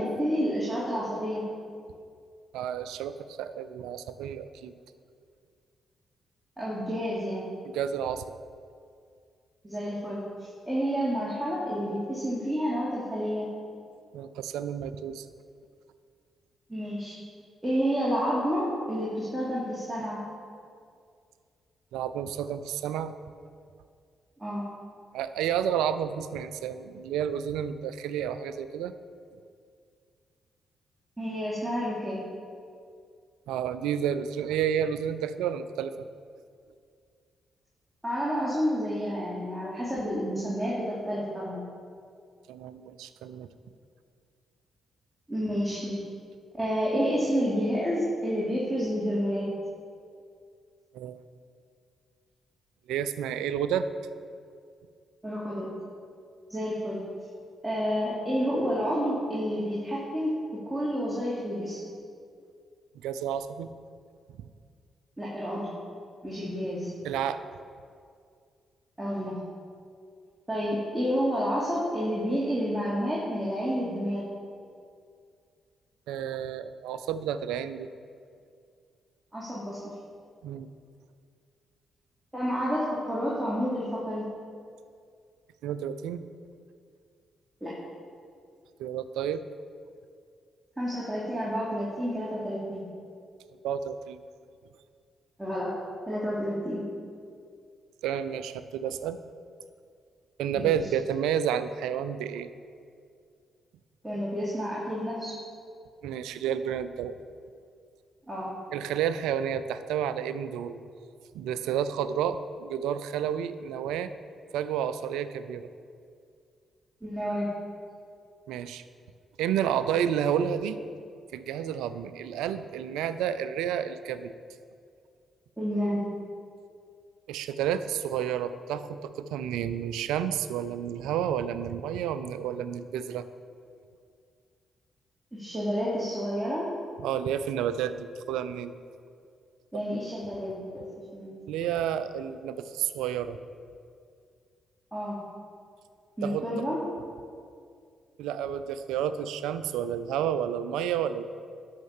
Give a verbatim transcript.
تأثير الإشعاعات العصبية. آه، الشبكة الخ- العصبية أكيد. أو الجهاز يعني. الجهاز العصبي. زي الفل. إيه هي المرحلة اللي بيتقسم فيها نواة الخلية؟ انقسام الميتوز. ماشي. إيه هي العظمة اللي بتستخدم في السمع؟ العظم بتستخدم في السمع. اه. آه، أي أصغر عظمة في جسم الإنسان اللي هي الأذن الداخلي أو حاجة زي كده. هي اسمها الوكاية. اه دي زي الأذن، هي هي الأذن الداخلية ولا مختلفة؟ على ما أظن زيها يعني، على حسب المسميات بتختلف طبعا. تمام ماشي كمل. ماشي. آه إيه اسم الجهاز اللي بيفرز الهرمونات؟ آه، اللي هي اسمها إيه الغدد؟ الغدد. زي الفل. آه إيه هو العضو اللي بيتحكم في كل وظائف الجسم؟ الجهاز العصبي. لا، العضو مش الجهاز. العقل. أو المخ. طيب إيه هو العصب اللي بينقل المعلومات من العين للدماغ؟ آه، الأعصاب بتاعت العين دي. عصب بصري. مم. كم عدد فقرات عمود الفقري؟ اتنين وتلاتين. لا. اختيارات طيب. خمسة وتلاتين، أربعة وتلاتين، تلاتة وتلاتين. أربعة وتلاتين. غلط. تلاتة وتلاتين. تمام ماشي هبتدي أسأل. النبات ماشي. بيتميز عن الحيوان بإيه؟ لأنه بيسمع أكل نفسه. ماشي اللي هي البرين الضوئي. اه. الخلية الحيوانية بتحتوي على إيه من دول؟ بلاستيدات خضراء، جدار خلوي، نواة، فجوة عصارية كبيرة. النواة. ماشي. إيه من الأعضاء اللي هقولها دي في الجهاز الهضمي؟ القلب، المعدة، الرئة، الكبد. المعدة. الشتلات الصغيرة بتاخد طاقتها منين؟ من الشمس ولا من الهواء ولا من المية ومن- ولا من البذرة؟ الشلالات الصغيرة. اه اللي هي في النباتات دي بتاخدها منين؟ يعني إيه الشلالات دي بس عشان. اللي هي النباتات الصغيرة. اه. من تاخد التربة. لا بدي اختيارات، الشمس ولا الهواء ولا المية ولا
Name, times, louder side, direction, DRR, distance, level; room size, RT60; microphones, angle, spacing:
voice 1, 0.0-1.4 6.6-7.5 9.6-13.5 16.7-17.1 17.6-20.2 24.4-24.6 31.2-32.2 38.0-41.7 45.3-45.9 46.5-49.5 55.2-55.7 56.5-57.0 57.6-61.8 65.2-65.6 66.2-66.9 69.0-69.4 70.5-74.2 79.3-79.8 82.3-84.3 87.6-87.7 90.8-92.8 95.4-95.7 96.1-96.8 100.5-100.7 104.0-105.3 108.3-108.5 117.0-117.5 125.6-126.0 135.3-136.7 139.7-140.8 141.1-141.3 144.9-145.2 146.2-146.8, equal, 10° right, -7 dB, 3.2 m, -29 dB
voice 2, 2.5-4.7 7.7-8.2 14.1-15.3 21.9-23.1 25.1-28.9 33.5-36.1 42.5-43.5 50.9-51.2 52.9-53.9 63.0-63.7 64.3-64.5 67.0-67.4 76.1-77.9 80.4-80.7 85.6-86.2 88.8-89.4 93.6-94.2 98.0-99.2 100.4-102.5 106.0-107.2 108.7-110.8 111.3-114.1 114.5-115.7 118.5-118.8 119.4-120.8 121.3-124.3 127.3-133.3 137.0-138.8 139.7-139.8 141.5-143.4 146.2-146.5 148.2-151.2, right 9 dB, 80° right, 12 dB, 0.5 m, -30 dB
10.5 x 6.6 x 7.2 m, 2.2 s
hypercardioid pair, 45°, 0 cm